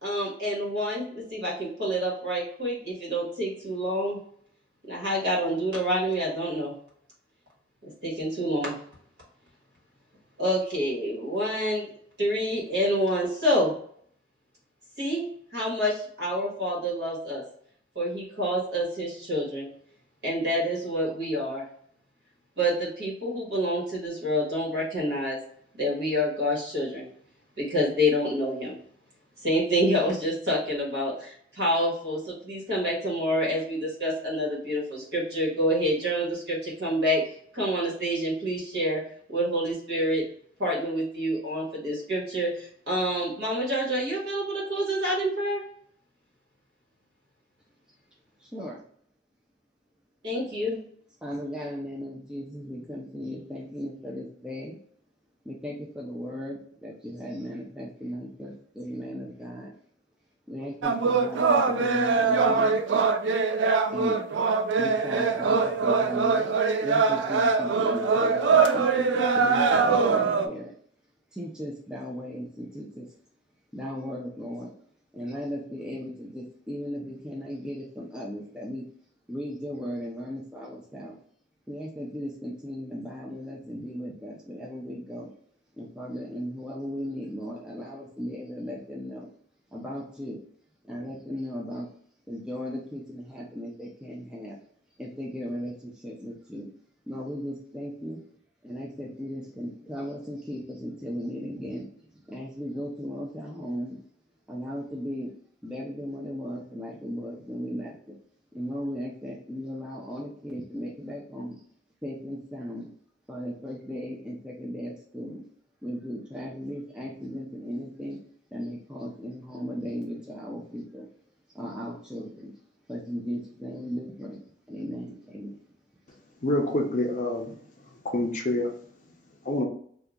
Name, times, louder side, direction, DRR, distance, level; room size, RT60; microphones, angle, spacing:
voice 1, 0.0-4.2 4.9-6.7 7.8-8.7 10.4-11.9 12.2-13.7 15.0-15.3 15.5-17.4 17.9-19.7 20.2-21.6 22.6-25.4 25.8-27.1 27.6-28.8 29.4-37.2 37.5-39.0 39.3-40.2 40.6-45.6 50.2-50.8, equal, 65° right, -4 dB, 1.4 m, -27 dB
voice 2, 48.4-48.8 51.2-54.8 55.4-59.7 60.5-62.8 63.9-64.2 64.8-66.5 66.8-70.7 71.3-73.1 73.7-74.7 75.1-78.8 79.3-81.2 81.7-85.3 85.8-89.3 89.7-90.4 90.8-91.9 92.3-94.6 95.0-96.7 97.1-98.2 98.6-104.0 104.5-105.3 105.6-108.2 108.5-111.6 112.0-112.9 113.3-115.4 115.8-118.2 118.5-121.1 121.5-122.5 122.9-124.4 124.7-125.6, equal, 5° right, -4 dB, 0.4 m, -36 dB
sound 1, 60.8-70.5, right 4 dB, 80° right, 0.4 m, -23 dB
voice 3, 126.4-127.5 128.1-128.7 129.4-129.6, left 1 dB, 45° left, 2 dB, 0.5 m, -26 dB
2.8 x 2.3 x 3.5 m, 0.62 s
head